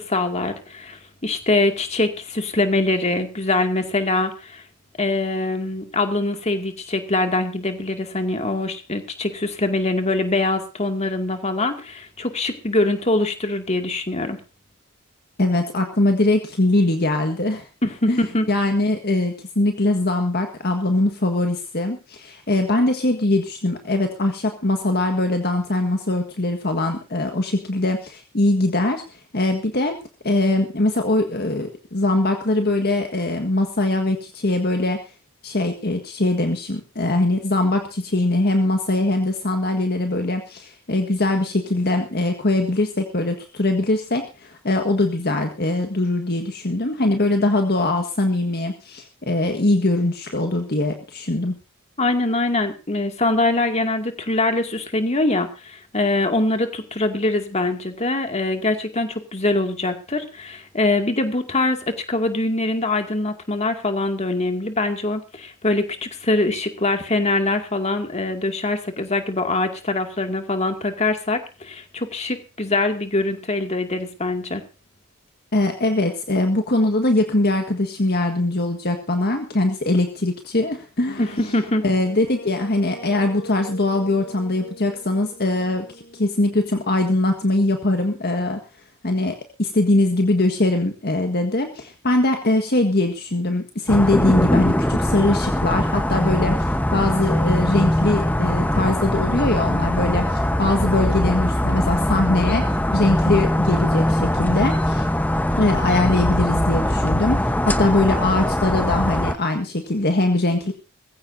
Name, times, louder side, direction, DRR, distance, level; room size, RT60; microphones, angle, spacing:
voice 1, 0.0-4.6 5.0-14.4 17.8-18.5 52.0-74.6 81.2-81.9, left 2 dB, 30° left, 6 dB, 2.4 m, -23 dB
voice 2, 15.4-17.7 18.1-18.2 18.5-30.0 30.2-35.0 35.4-51.6 75.5-81.2 81.8-88.6 89.0-105.1 105.6-110.7, left 2 dB, 50° left, 5 dB, 1.6 m, -22 dB
sound 1, 81.0-86.9, equal, 75° left, 3.2 m, -41 dB
sound 2, 93.9-109.3, left 1 dB, 10° left, 1.1 m, -21 dB
20.0 x 16.0 x 2.7 m, 0.33 s
head